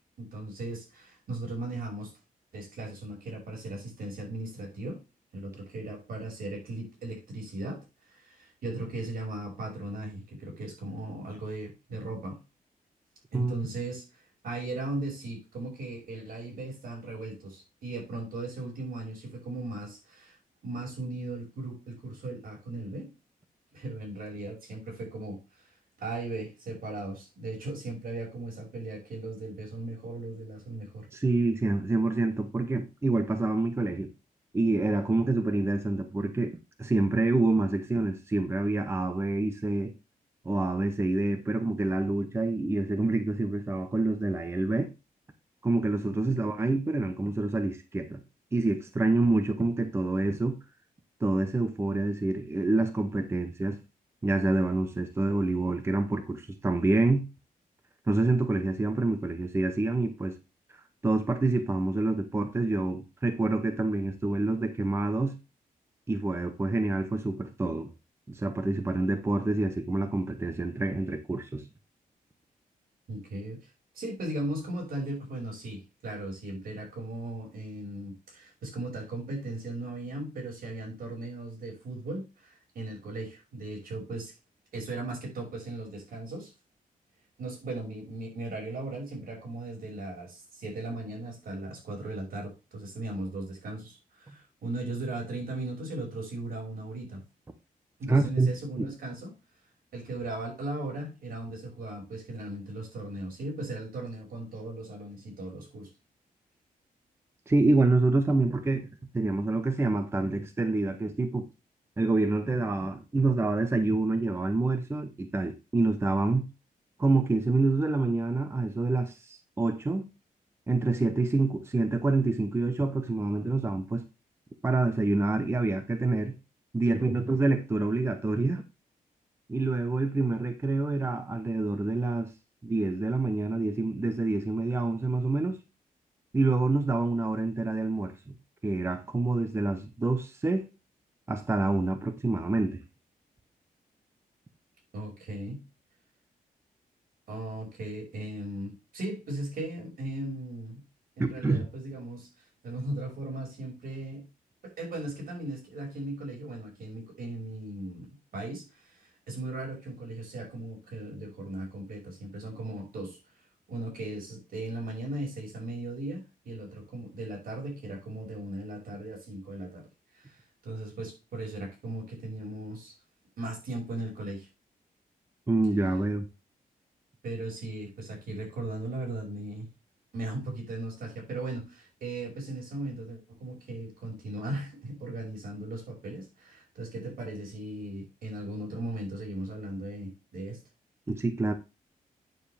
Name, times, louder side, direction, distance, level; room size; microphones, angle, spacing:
voice 1, 0.2-2.1 2.5-5.0 5.3-12.4 13.3-20.4 20.6-23.1 23.7-25.4 26.0-31.1 46.2-46.4 73.1-84.3 84.7-86.5 87.4-97.2 98.0-99.3 99.9-105.9 144.9-145.6 147.3-150.8 151.2-152.3 152.6-154.2 154.6-158.1 158.3-163.2 163.7-169.9 170.1-170.4 170.6-172.9 173.4-174.5 177.2-179.7 180.1-190.6, right 2 dB, 75° right, 5.7 m, -37 dB
voice 2, 31.1-34.1 34.5-39.9 40.4-44.9 45.6-48.2 48.5-50.6 51.2-53.8 54.2-57.3 58.1-60.4 61.0-65.4 66.1-67.9 68.3-71.7 98.1-98.5 98.8-98.9 107.5-108.9 109.1-111.5 112.0-116.5 117.0-120.0 120.7-124.0 124.6-126.4 126.7-128.6 129.5-132.3 132.6-135.6 136.3-138.3 138.6-140.6 141.3-142.8 151.2-151.7 175.5-176.3 191.1-191.5, right 2 dB, 15° right, 0.8 m, -27 dB
9.1 x 7.3 x 3.4 m
wide cardioid pair, 165°, 15 cm